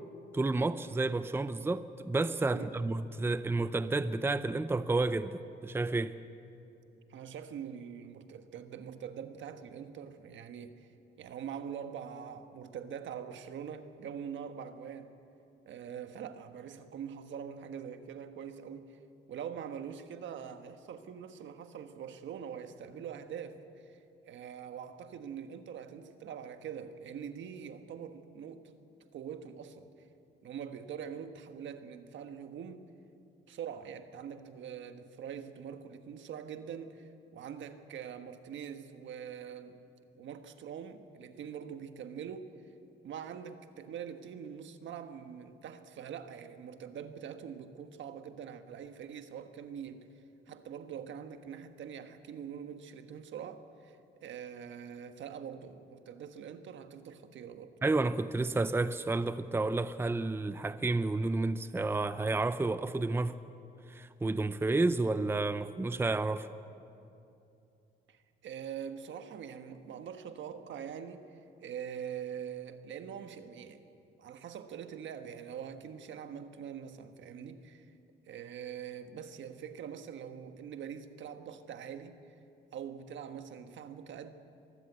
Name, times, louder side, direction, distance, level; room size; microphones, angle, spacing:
voice 1, 0.3-6.1 57.8-63.4 63.9-66.5, right 3 dB, 10° right, 0.6 m, -31 dB
voice 2, 7.1-10.9 11.2-15.1 15.6-19.0 19.3-24.0 24.2-28.8 29.1-29.9 30.4-32.9 33.5-39.8 40.2-42.5 43.0-50.1 50.5-57.7 68.1-73.9 74.2-77.9 78.3-82.2 82.7-84.3, right 8 dB, 70° right, 1.4 m, -44 dB
23.0 x 14.5 x 8.1 m
cardioid pair, 90°, 20 cm